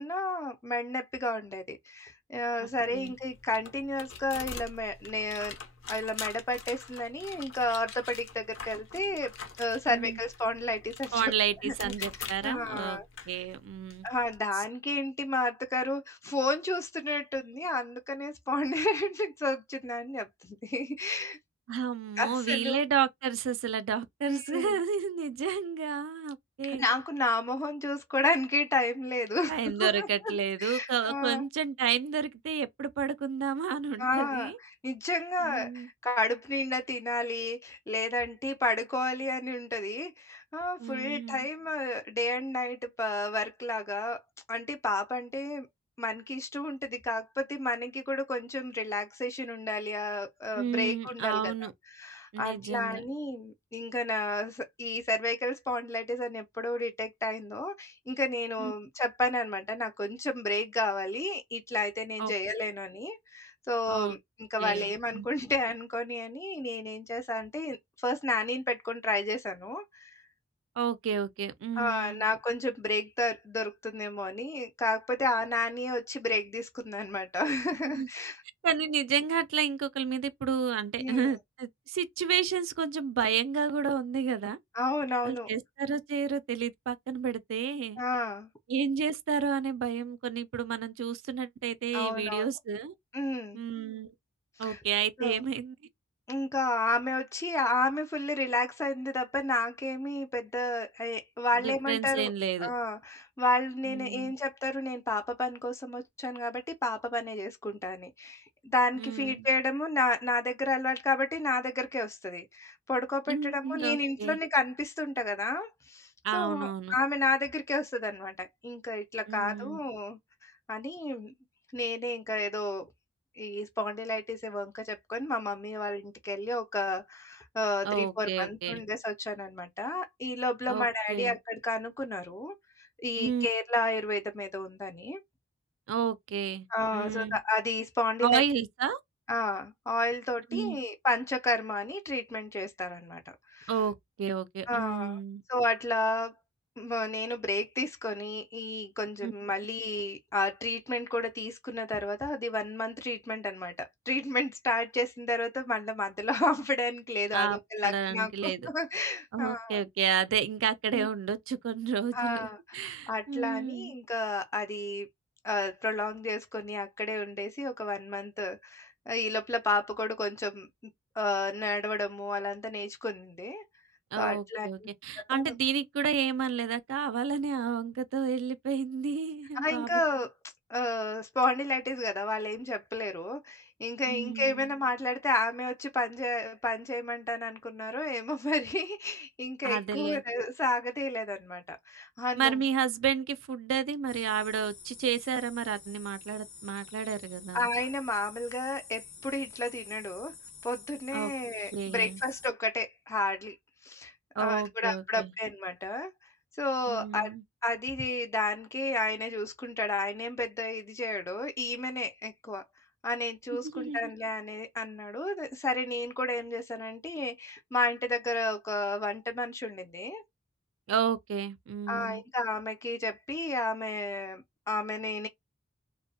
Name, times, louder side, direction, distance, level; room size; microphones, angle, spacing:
voice 1, 0.0-5.6 5.9-9.3 9.6-11.3 11.6-11.9 12.2-13.1 14.0-21.4 22.2-22.8 24.3-24.8 26.7-30.3 30.6-31.4 34.0-34.5 34.8-44.2 44.5-45.7 46.0-51.7 51.9-70.2 71.8-78.4 81.0-81.3 84.7-85.5 88.0-88.5 91.9-92.5 93.1-93.6 94.6-94.8 95.2-95.4 96.3-102.3 102.6-121.3 121.7-122.9 123.4-135.2 136.7-138.4 139.3-143.2 143.5-143.7 144.7-145.2 145.5-146.3 146.8-159.8 160.9-161.1 162.1-165.1 165.4-170.7 171.2-173.6 174.2-174.7 175.2-175.5 179.6-180.3 180.7-192.6 197.5-200.3 200.6-203.5 203.8-204.1 204.4-206.1 206.6-207.3 207.6-212.6 213.0-220.2 221.9-225.3, left 2 dB, 15° left, 0.3 m, -32 dB
sound 1, 2.6-14.4, left 6 dB, 70° left, 0.6 m, -44 dB
voice 2, 2.6-3.1 9.9-10.2 11.1-13.0 13.3-14.1 21.7-26.8 29.5-34.6 35.4-35.9 40.8-41.5 50.6-51.7 52.3-53.0 58.6-58.7 62.2-62.3 63.9-64.2 64.6-65.3 70.8-72.3 77.8-78.1 78.6-84.6 85.2-88.0 88.7-92.9 93.5-94.1 94.6-95.7 101.6-102.7 103.9-104.3 109.0-109.5 113.3-114.4 116.2-116.9 119.3-119.8 127.8-128.8 130.7-131.4 133.2-133.5 135.9-136.7 136.9-137.4 138.2-139.0 140.5-140.8 143.7-145.4 149.2-149.3 157.3-158.6 159.3-162.5 162.7-163.9 174.1-180.0 184.1-184.7 189.6-190.2 192.4-197.7 201.1-201.3 201.7-202.2 204.4-205.3 206.9-207.4 213.7-214.0 220.9-222.2, right 7 dB, 75° right, 0.3 m, -31 dB
sound 2, 194.1-202.5, left 6 dB, 90° left, 1.0 m, -49 dB
2.5 x 2.0 x 2.6 m
head